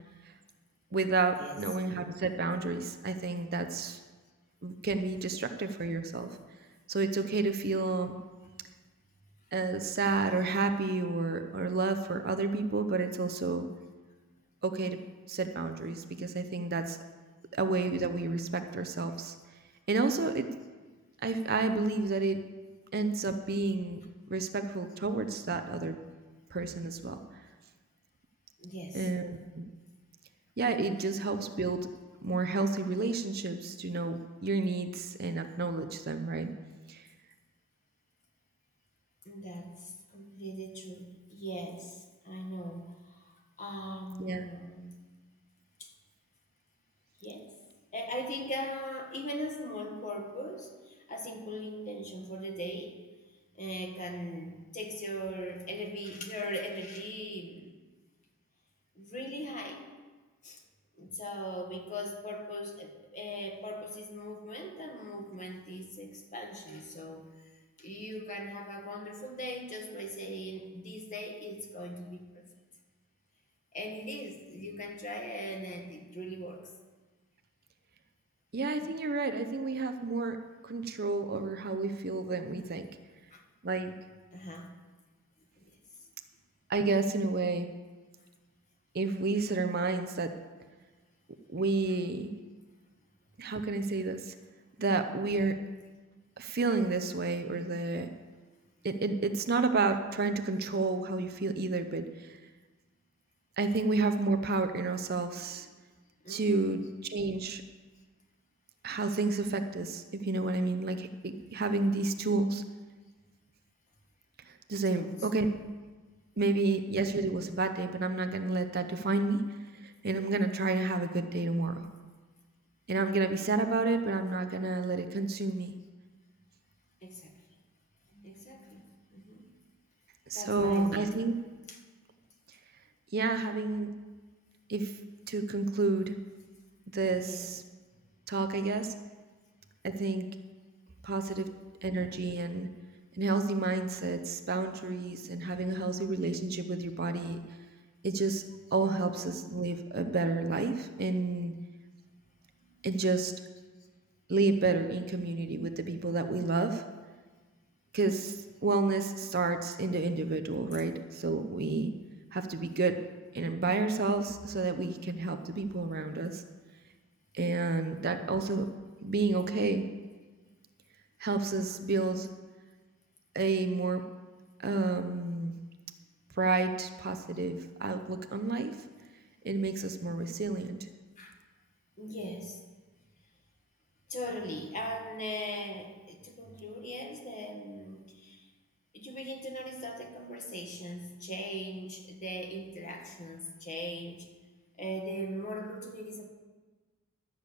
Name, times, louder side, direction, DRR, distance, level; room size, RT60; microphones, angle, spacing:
voice 1, 0.9-4.0 4.6-6.4 6.9-8.2 9.5-13.7 14.6-15.0 15.3-17.0 17.5-19.3 19.9-20.5 21.2-22.4 22.9-24.0 24.3-26.0 26.5-27.2 28.9-29.7 30.6-31.9 32.2-36.5 36.9-37.0 44.2-44.4 78.5-80.4 80.6-82.9 83.6-83.9 86.7-87.7 88.9-90.3 91.5-92.3 93.4-94.3 94.8-95.6 96.4-98.1 98.8-102.4 103.6-105.7 106.3-107.6 108.8-112.6 114.7-115.5 116.4-119.4 119.8-121.9 122.9-125.7 130.3-131.4 133.1-133.9 134.7-135.0 135.3-136.2 136.9-137.6 138.3-138.9 139.8-140.3 141.0-141.5 141.8-142.7 143.2-147.4 148.0-148.4 148.7-151.5 152.8-153.3 154.3-156.8 157.9-161.9 162.3-163.0 163.3-166.4 167.3-168.7 169.0-169.8 171.2-172.3 173.3-174.0 174.6-175.5 176.4-178.8 179.4-180.9, right 3 dB, 45° right, 7 dB, 0.7 m, -30 dB
voice 2, 28.6-29.1 39.3-43.3 43.6-45.0 45.8-45.9 47.2-47.5 47.9-53.0 53.6-57.7 59.0-59.8 60.4-60.6 61.0-67.2 67.8-72.4 73.7-76.6 83.3-83.4 84.3-84.7 85.6-85.7 106.2-106.7 114.9-115.1 127.0-127.3 128.1-129.5 130.3-131.2 131.7-131.8 137.2-137.5 160.7-160.8 181.2-181.3 182.0-182.6 184.1-188.4 188.9-194.3 194.8-196.3, equal, 35° left, 2 dB, 1.7 m, -40 dB
12.5 x 6.7 x 8.3 m, 1.3 s
head